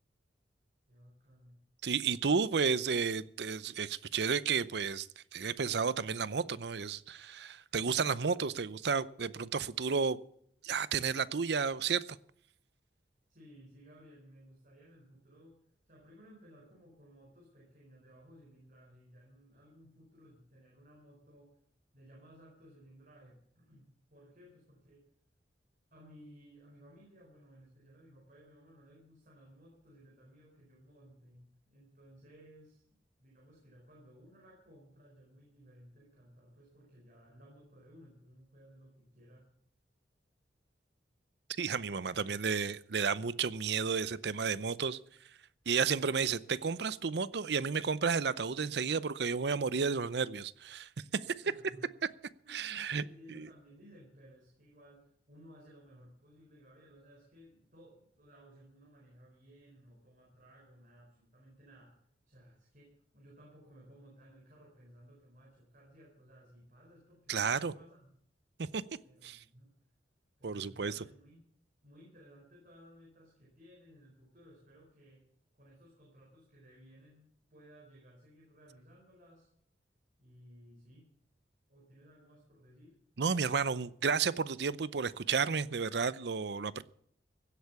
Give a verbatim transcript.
Sí, y tú, pues, eh, te escuché de que, pues, tienes pensado también la moto, ¿no? Es, ¿te gustan las motos? ¿Te gusta de pronto a futuro ya tener la tuya, cierto? Sí, sí, Gabriel, me gustaría en el futuro, o sea, primero empezar como con motos pequeñas de bajo cilindraje y ya en algún futuro tener una moto de ya más alto cilindraje. ¿Por qué? Pues porque a mi, a mi familia, bueno, en especial a mi papá y a mi mamá no les gustan las motos y les da miedo que yo monte. Entonces, digamos que ya cuando uno la compra ya es muy diferente el cantar, pues porque ya es la moto de uno, entonces uno puede hacer lo que quiera. Sí, a mi mamá también le, le da mucho miedo ese tema de motos. Y ella siempre me dice, te compras tu moto y a mí me compras el ataúd enseguida porque yo me voy a morir de los nervios. Sí, eso también dicen, pero es que igual uno hace lo mejor posible, Gabriel. O sea, es que todo, o sea, si uno maneja bien, no toma trago, nada, absolutamente nada. O sea, es que yo tampoco me puedo montar en el carro pensando que me voy a chocar, ¿cierto? O sea, si pasa es porque me está Claro, pasando. Pero bueno, por pero sí, supuesto. Gabriel, muy, muy interesante todas las metas que tienen en el futuro. Espero que con estos contratos que se vienen pueda llegar a seguir realizándolas. Y sí, ¿o tienes algo más por decir? No, mi hermano, gracias por tu tiempo y por escucharme. De verdad, lo, lo, apre-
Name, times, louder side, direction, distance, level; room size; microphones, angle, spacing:
voice 1, 0.9-1.6 13.3-21.6 21.9-25.1 25.9-32.9 33.2-39.5 51.4-51.9 52.4-62.0 62.2-68.1 69.0-69.7 70.4-71.5 71.8-75.2 75.5-79.5 80.2-81.1 81.7-83.0, equal, 45° right, 4.4 m, -58 dB
voice 2, 1.8-10.2 10.6-12.0 41.6-45.0 45.7-50.9 52.5-53.0 53.3-53.5 67.3-67.7 68.6-68.8 69.2-69.4 70.4-70.9 83.2-86.8, right 5 dB, 65° right, 0.6 m, -32 dB
16.5 x 8.3 x 7.0 m
head